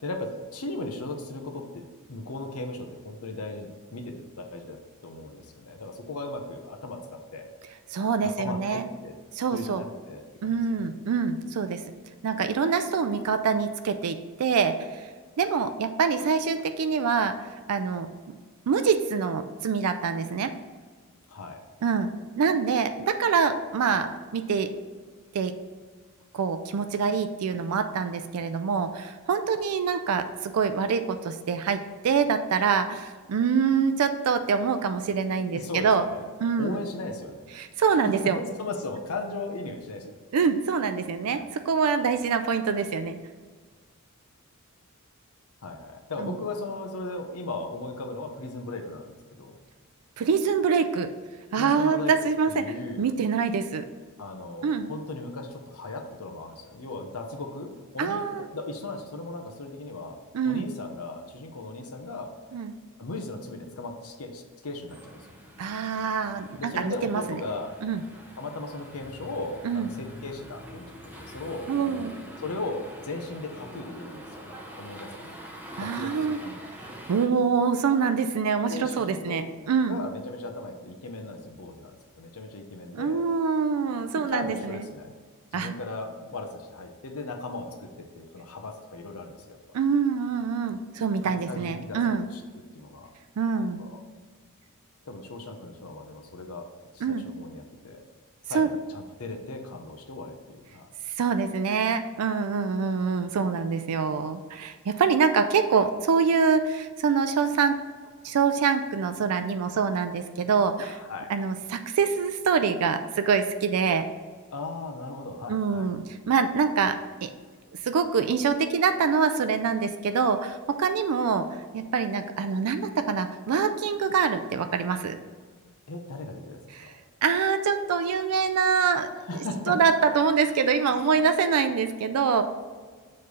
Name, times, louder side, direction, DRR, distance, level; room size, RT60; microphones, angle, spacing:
voice 1, 0.0-1.8 2.1-7.5 8.2-9.1 9.5-10.9 21.3-21.6 35.3-36.3 36.6-37.5 37.9-40.2 41.2-41.5 45.6-49.6 51.5-52.1 52.5-53.0 54.2-58.2 58.5-60.2 60.4-62.3 63.0-65.3 66.6-67.7 68.4-70.9 71.2-71.7 72.4-75.4 75.8-76.6 78.7-79.5 79.9-83.2 84.3-85.1 85.5-87.9 88.1-89.6 91.3-92.0 92.3-92.4 92.7-93.1 93.8-94.0 95.1-96.7 96.9-98.0 98.4-100.9 110.8-111.3 114.5-115.9 125.9-127.0 129.1-129.8 130.9-131.1, left 2 dB, 75° left, 4 dB, 0.8 m, -37 dB
voice 2, 7.9-8.9 9.3-9.8 10.4-11.8 12.2-14.9 15.4-17.4 17.7-18.1 18.7-20.5 21.8-22.1 22.4-24.7 25.3-25.5 26.3-36.1 36.4-36.8 37.6-38.4 40.3-43.2 46.2-46.4 50.2-51.1 51.5-52.7 53.0-53.8 54.6-54.9 58.0-58.5 60.3-60.7 62.5-62.7 65.6-67.2 67.8-68.0 69.6-69.9 71.7-72.1 75.8-76.4 77.1-80.0 82.9-84.7 85.5-85.7 89.7-92.3 93.4-93.9 97.0-97.2 98.5-98.7 101.2-107.8 108.2-111.0 111.3-114.1 115.5-117.3 117.8-125.2 126.7-126.9 127.2-129.1 129.7-132.4, right 6 dB, 90° right, 9 dB, 0.4 m, -25 dB
carnevali sound walk, 64.9-77.3, equal, 10° right, 0.7 m, -45 dB
6.6 x 3.2 x 5.3 m, 1.5 s
head